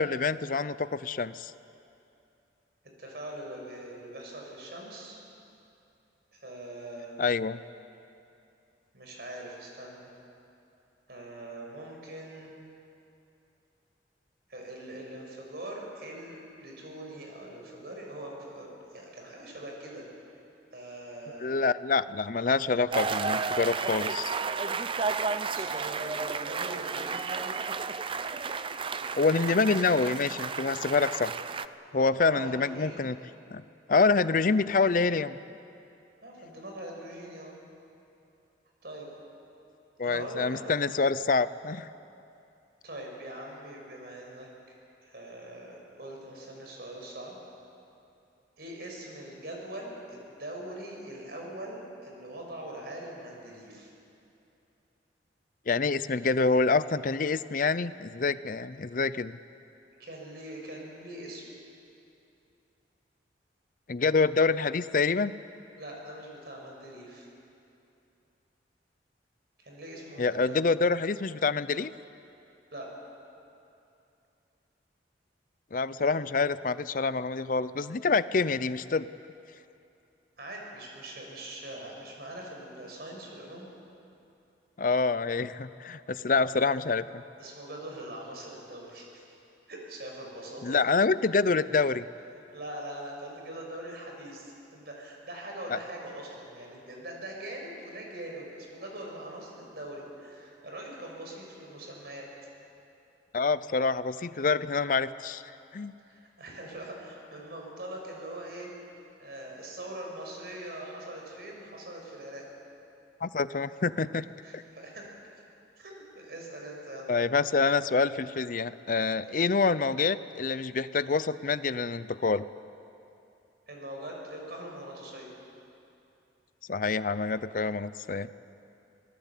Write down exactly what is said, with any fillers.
اللي بينتج عنه طاقة في الشمس. التفاعل اللي, بي... اللي بيحصل في الشمس. آه... أيوه. مش عارف، استنى. آه... ممكن ال... الانفجار البليتوني او الانفجار اللي هو انفجار، يعني كان حاجة شبه كده. آه... لا لا لا، ملهاش علاقة بالانفجارات خالص. هو الاندماج النووي، ماشي، ممكن هحسبها لك صح. هو فعلا اندماج ممكن. اه الهيدروجين بيتحول لهيليوم. اه فاندماج الهيدروجين اهو. طيب كويس، انا هقول مستني السؤال الصعب. طيب يا عمي، بما انك آه قلت مستني السؤال الصعب، ايه اسم الجدول الدوري الاول اللي وضعه العالم مندليف؟ يعني ايه اسم الجدول؟ هو اللي اصلا كان ليه اسم؟ يعني ازاي ك- يعني ازاي كده؟ كان ليه كان ليه اسم. الجدول الدوري الحديث تقريبا. لا، ده مش بتاع مندليف. كان ليه اسم هي مختلف. الجدول الدوري الحديث مش بتاع مندليف؟ لا. لا بصراحة مش عارف، ما عدتش على المعلومة دي خالص، بس دي تبع الكيمياء، دي مش طب. عادي، مش مش مش مش معانا في الساينس والعلوم. اه ايوه. بس لا بصراحة مش عارفها. اسمه جدول العناصر الدوري. شايف البساطة. لا انا قلت الجدول الدوري. لا لا لا، انت قلت كده الدوري الحديث انت. ده حاجة وده أ- حاجة أصلا، يعني ده ده ده جانب وده جانب، اسمه جدول العناصر الدوري. الراجل كان بسيط في المسميات. اه بصراحة بسيط لدرجة ان انا ما عرفتش. اللي هو من منطلق اللي هو ايه. آه الثورة المصرية حصلت فين؟ حصلت في العراق. حصلت فهم. اسأل انت يلا. طيب هسأل انا سؤال في الفيزياء. آه ايه نوع الموجات اللي مش بيحتاج وسط مادي للانتقال؟ الموجات الكهرومغناطيسية. صحيح، عمليات الكهرومغناطيسية.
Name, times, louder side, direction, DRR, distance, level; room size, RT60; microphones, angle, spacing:
voice 1, 0.0-1.5 7.2-7.6 21.4-24.4 29.2-31.3 31.9-33.2 33.5-33.6 33.9-35.4 40.0-41.9 55.7-59.4 63.9-65.3 70.2-71.9 75.7-79.1 84.8-87.2 90.6-92.0 95.7-95.8 103.3-105.4 105.7-105.9 113.2-114.2 114.5-114.6 117.1-122.4 126.7-128.3, left 4 dB, 50° left, 15 dB, 0.6 m, -26 dB
voice 2, 3.0-5.2 6.3-7.3 8.9-10.1 11.1-12.5 14.5-20.4 20.7-21.5 25.5-27.6 31.9-33.1 36.2-37.6 38.8-39.1 40.0-40.7 42.8-44.5 45.0-47.4 48.6-53.9 60.0-61.4 65.8-67.3 69.6-70.7 72.7-72.9 76.0-76.1 80.4-83.7 87.4-89.2 89.7-90.8 92.5-102.3 106.0-108.7 109.2-112.5 114.4-115.1 115.8-117.1 119.2-119.4 123.7-125.3, right 1 dB, 60° right, 0 dB, 5.8 m, -42 dB
sound 1, 22.9-31.7, right 4 dB, 30° right, 0.5 m, -32 dB
26.5 x 18.5 x 8.4 m, 2.7 s
head